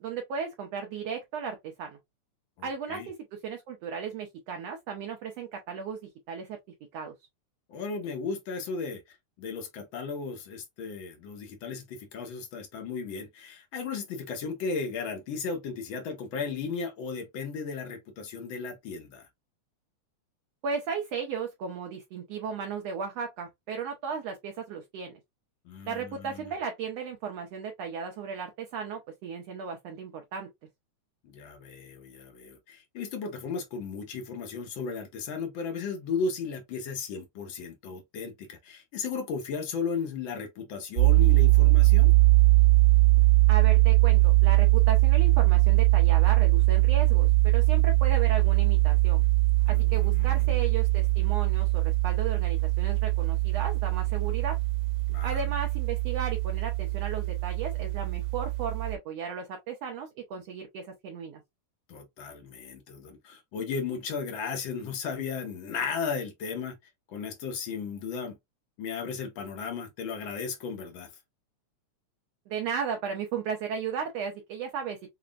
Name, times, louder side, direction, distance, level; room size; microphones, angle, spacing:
voice 1, 0.0-2.0 2.6-6.6 6.9-7.1 20.6-25.1 25.9-30.5 43.5-49.2 49.7-54.6 55.2-61.4 72.5-75.1, right 6 dB, 70° right, 1.7 m, -35 dB
voice 2, 2.6-3.1 7.7-19.2 25.6-26.5 31.2-42.1 49.7-50.7 55.1-55.4 61.9-66.7 67.1-68.4 68.8-71.1, left 5 dB, 65° left, 1.3 m, -35 dB
sound 1, 41.0-58.9, right 22 dB, 85° right, 2.2 m, -22 dB
5.9 x 2.1 x 2.4 m
omnidirectional pair, 3.5 m